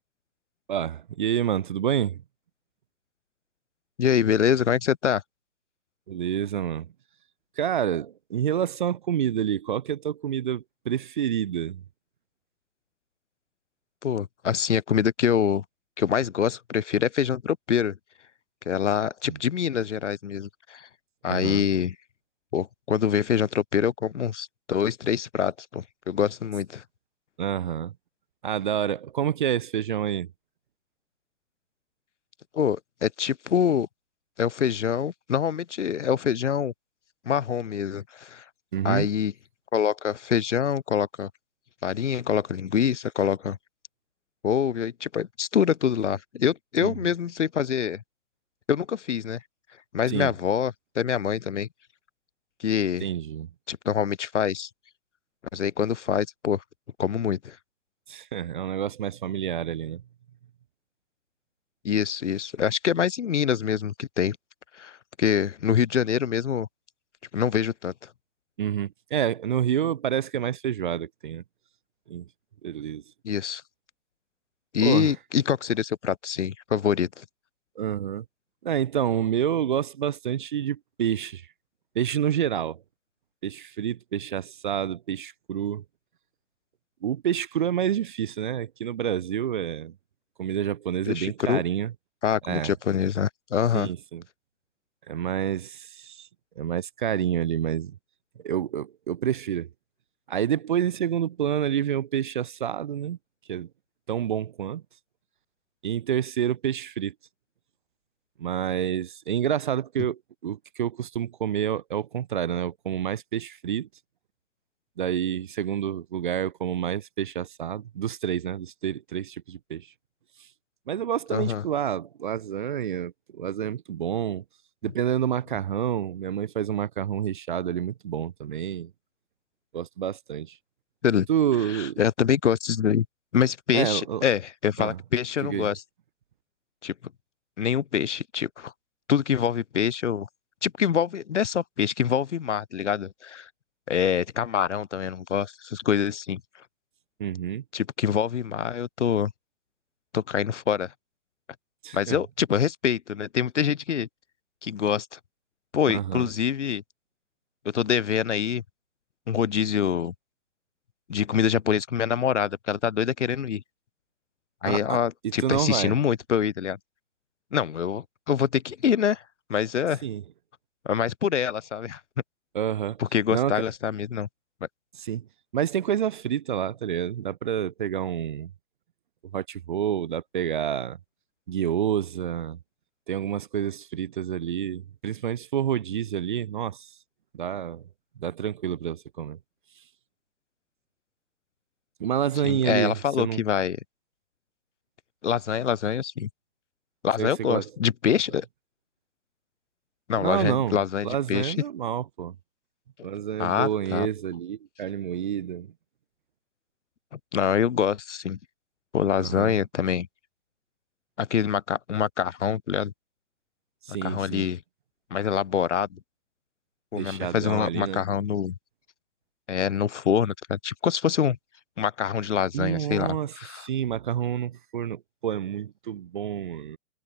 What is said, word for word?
Ah, e aí, mano, tudo bem? E aí, beleza? Como é que você tá? Beleza, mano. Cara, em relação à comida ali, qual que é a tua comida preferida? Pô, assim, a comida que eu, que eu mais gosto, que eu prefiro é feijão tropeiro, que é lá, tipo de Minas Gerais mesmo. Aham. Aí, pô, quando vem feijão tropeiro, eu como uns dois, três pratos, pô. Eu gosto muito. Aham. Ah, da hora. Como que é esse feijão aí? Pô, é tipo, é o feijão, normalmente é o feijão marrom mesmo. Uhum. Aí coloca feijão, coloca farinha, coloca linguiça, coloca couve, aí tipo, aí mistura tudo lá. Eu, eu Uhum. mesmo não sei fazer, eu nunca fiz, né? Mas minha Sim, avó, até minha mãe também, que, entendi. tipo, normalmente faz. Mas aí quando faz, pô, eu como muito. É um negócio mais familiar ali, né? Isso, isso. Eu acho que é mais em Minas mesmo que tem. Porque no Rio de Janeiro mesmo, tipo, não vejo tanto. Uhum. É, no Rio parece que é mais feijoada que tem, né? Sim, beleza. Isso. Pô, E, e qual que seria seu prato, sim, favorito? aham. Ah, então, o meu eu gosto bastante de peixe. Peixe no geral. Peixe frito, peixe assado, peixe cru. O peixe cru é mais difícil, né? Aqui no Brasil, é... comida japonesa é Peixe bem cru? carinha. Ah, comida É, japonesa. Aham. sim, sim. É mais, é mais carinho ali, mas eu, eu, eu prefiro. Aí depois, em segundo plano, ali vem o peixe assado, né? Que é tão bom quanto. E em terceiro, o peixe frito. Mas é engraçado porque eu- o que eu costumo comer é o contrário, né? Eu como mais peixe frito. Daí, em segundo lugar, eu como mais peixe assado. Dos três, né? Dos tre- três tipos de peixe. Mas eu gosto também, Aham. tipo, ah, lasanha. Lasanha é muito bom. Dependendo do macarrão, minha mãe faz um macarrão recheado ali muito bom também. Gosto bastante. Beleza. Tu. Eu também gosto disso daí. Mas É. peixe, é, eu ia falar que Ah, peixe eu não diga aí. gosto. Tipo, nenhum peixe, tipo, tudo que envolve peixe, eu. Tipo, que envolve. Não é só peixe, que envolve mar, tá ligado? É, camarão também eu não gosto, essas coisas assim. Uhum. Tipo, que envolve mar, eu tô, tô caindo fora. Mas eu, tipo, eu respeito, né? Tem muita gente que, que gosta. Pô, Aham. inclusive, eu tô devendo aí um rodízio de comida japonesa com minha namorada, porque ela tá doida querendo ir. Aí Ah, ah, ela, e tipo, tu tá não insistindo vai? muito pra eu ir, tá ligado? Não, eu, eu vou ter que ir, né? Mas é, Sim. é mais por ela, sabe? Aham. Porque Não, gostar, tá. gostar mesmo, não. Mas, Sim. Mas tem coisa frita lá, tá ligado? Dá pra pegar um hot roll, dá pra pegar gyoza. Tem algumas coisas fritas ali. Principalmente se for rodízio ali, nossa, dá, dá tranquilo pra você comer. Uma sim, lasanha é, ela ali, você falou que não. vai. Lasanha, lasanha, sim. Você, Lasanha eu você gosto. gosta? De peixe? Não, Não, lasanha, não. lasanha de Lasanha é peixe. normal, pô. Lasanha Ah, tá. bolonhesa ali, carne moída. Não, eu gosto, sim. Pô, Aham. lasanha também. Aquele maca... um macarrão, tá ligado? Sim, Macarrão sim. ali mais elaborado. Pô, minha mãe faz um Recheadão la- ali, né? macarrão no, é, no forno, tá ligado? Tipo como se fosse um, um macarrão de lasanha, sei lá. Nossa, sim, macarrão no forno. Pô, é muito bom, mano.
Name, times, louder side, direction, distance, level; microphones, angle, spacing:
voice 1, 0.7-2.2 6.1-6.9 7.6-11.8 19.2-19.4 21.3-21.6 27.4-27.9 28.4-30.3 38.7-39.1 46.8-47.1 50.1-50.3 53.0-53.5 58.1-60.0 68.6-71.4 72.1-72.3 72.6-73.0 74.8-75.1 77.7-78.2 78.6-81.4 81.9-82.8 83.4-85.8 87.0-89.9 90.4-91.9 92.5-92.7 93.7-94.2 95.1-96.3 96.6-97.9 98.4-99.7 100.3-103.2 103.5-103.7 104.1-104.8 105.8-107.1 108.4-113.9 115.0-119.9 120.9-124.4 124.8-128.9 129.7-130.6 131.3-132.0 133.7-134.2 134.8-135.0 135.4-135.7 147.2-147.6 151.8-152.2 155.8-156.3 164.6-165.0 165.2-166.0 170.0-170.2 172.5-173.0 173.3-173.6 175.0-175.3 175.5-178.5 179.3-181.0 181.5-182.6 183.1-186.9 187.3-187.8 188.2-189.4 192.0-193.4 197.2-197.7 200.2-200.8 201.0-202.3 203.0-205.7 209.2-209.5 213.8-214.5 216.9-218.0 222.5-226.8, right 10 dB, 35° right, 1.4 m, -28 dB
voice 2, 4.0-5.2 14.0-15.6 16.0-18.0 18.7-20.9 21.2-21.9 22.5-26.8 32.5-33.9 34.4-36.7 37.3-38.4 38.8-39.3 39.7-41.3 41.8-43.6 44.4-48.0 48.7-49.4 49.9-51.7 52.6-53.0 53.7-54.7 55.5-56.6 57.0-57.6 61.8-64.4 64.7-66.7 67.3-67.9 73.2-73.6 74.7-77.2 91.1-91.6 92.2-93.9 121.3-121.6 131.0-131.3 131.7-133.1 133.3-135.8 136.8-136.9 137.6-138.7 139.1-140.3 140.6-143.5 143.9-146.4 147.7-149.3 150.1-150.9 151.9-154.1 154.6-155.2 155.7-156.8 157.7-158.6 159.3-160.1 161.1-163.6 164.6-166.8 167.5-169.2 169.5-170.0 170.9-172.0 173.0-174.3 192.4-193.8 195.2-196.3 197.0-198.5 200.1-201.5 203.4-204.1 207.3-208.4 208.9-210.1 211.2-212.9 214.0-214.6 215.1-216.0 216.9-218.5 219.5-221.4 221.8-223.6, left 8 dB, 50° left, 2.1 m, -25 dB
hypercardioid pair, 165°, 45 cm